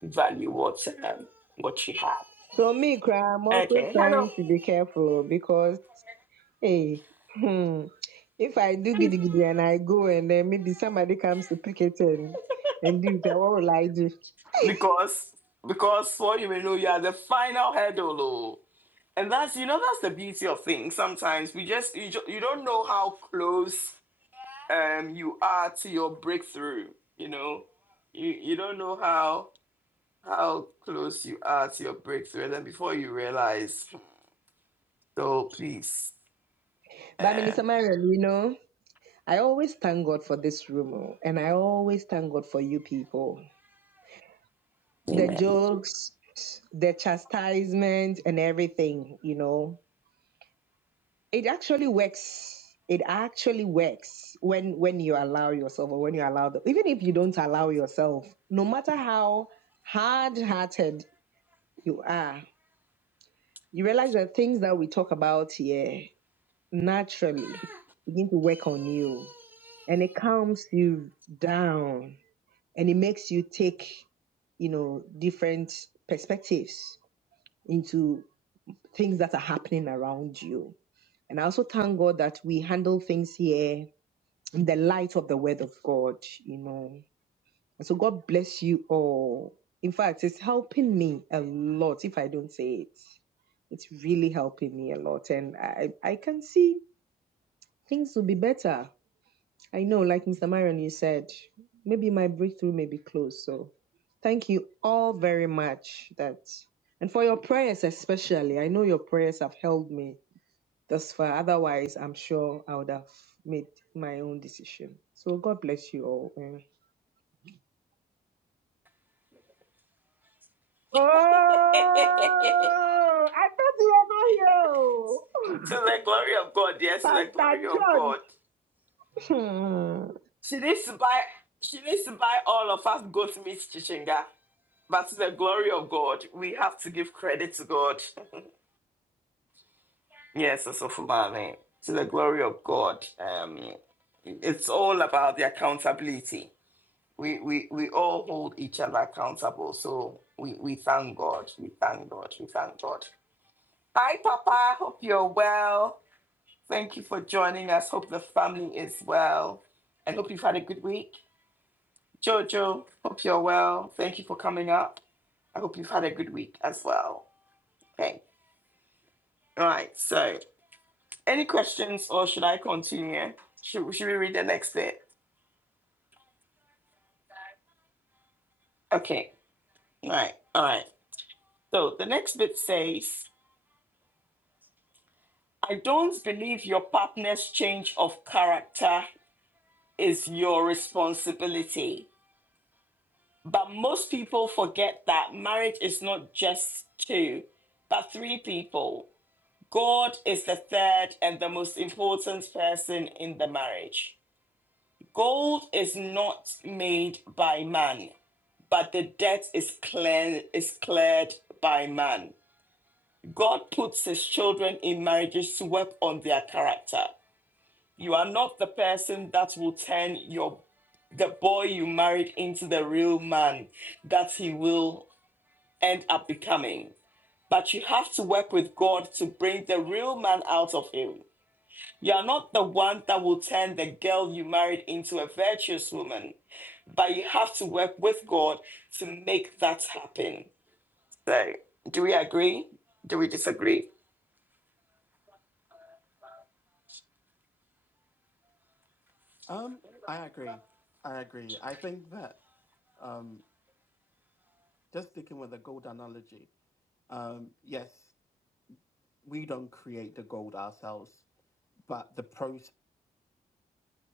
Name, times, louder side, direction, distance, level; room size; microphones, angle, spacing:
voice 1, 0.0-1.3 1.6-2.6 3.5-4.3 8.9-9.1 11.3-11.5 12.6-12.9 13.2-13.3 14.6-15.1 15.6-18.6 19.2-23.9 24.3-26.9 27.2-27.6 28.1-29.5 30.2-34.0 35.2-36.1 37.2-37.6 45.1-45.4 67.4-67.8 68.7-69.9 121.7-122.7 125.7-128.2 130.4-131.3 131.6-134.3 134.9-138.4 140.1-141.6 141.8-143.8 144.2-146.5 147.2-153.1 153.9-155.9 156.7-159.6 160.1-161.0 162.2-164.9 165.5-167.2 168.0-168.2 169.6-170.4 171.3-173.3 173.6-174.9 177.3-177.5 178.9-179.3 180.0-180.8 181.2-181.3 181.7-183.2 185.6-189.1 190.0-192.0 193.4-197.4 197.9-199.0 199.7-204.1 205.1-208.1 208.7-212.3 213.2-217.1 218.0-220.6 221.1-225.0 225.8-226.9 227.5-231.2 231.7-240.4 241.3-241.6 241.9-242.6 243.1-243.8 246.2-246.4 246.9-247.0 251.5-251.6, right 1 dB, 10° right, 0.9 m, -28 dB
voice 2, 2.6-5.8 6.6-7.0 7.3-7.9 8.4-12.4 12.8-14.1 14.5-14.8 36.9-38.6 39.3-43.5 44.1-44.2 45.1-46.1 46.4-49.8 51.3-52.6 52.9-59.5 59.9-61.0 61.9-62.4 63.7-66.1 66.7-67.6 68.1-69.3 69.9-72.1 72.8-74.0 74.6-77.0 77.7-78.2 78.9-80.7 81.3-83.9 84.5-87.0 87.8-89.5 89.8-92.8 93.9-96.8 97.9-98.9 99.7-101.5 101.9-103.7 104.2-106.6 107.0-110.1 110.9-113.0 113.5-113.7 113.9-114.9 115.3-116.6 120.9-125.8 127.0-128.1 129.2-130.1, right 9 dB, 70° right, 0.5 m, -26 dB
voice 3, 249.5-249.8 250.1-250.6 251.0-252.3 253.0-253.4 254.9-256.5 257.1-258.1 259.2-261.2 261.9-262.7, left 1 dB, 15° left, 0.8 m, -42 dB
8.8 x 5.5 x 3.2 m
supercardioid pair, 45°, 17 cm